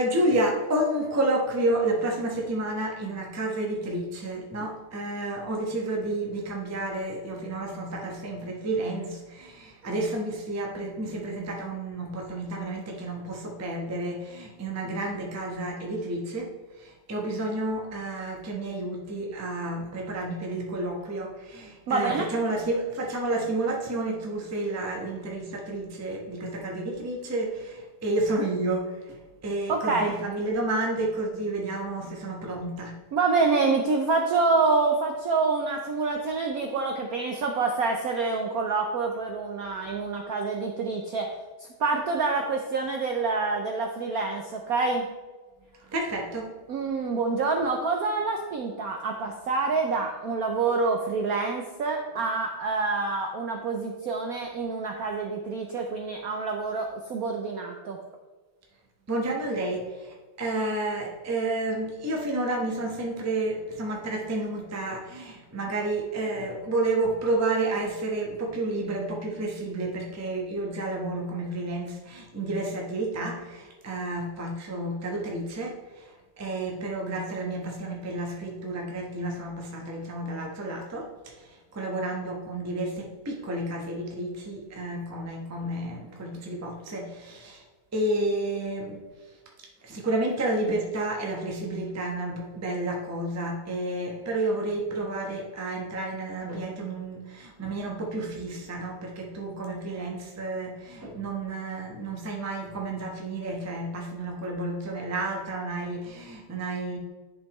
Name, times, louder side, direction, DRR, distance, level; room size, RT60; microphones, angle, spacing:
voice 1, 0.0-33.0 45.8-46.5 59.1-87.7 87.9-89.4 89.8-107.0, right 2 dB, 20° right, 0 dB, 0.4 m, -30 dB
voice 2, 21.9-22.3 29.7-30.1 33.1-41.3 41.6-45.1 46.7-58.0, right 4 dB, 70° right, 3 dB, 0.8 m, -27 dB
10.5 x 5.5 x 3.0 m, 1.3 s
omnidirectional pair, 2.3 m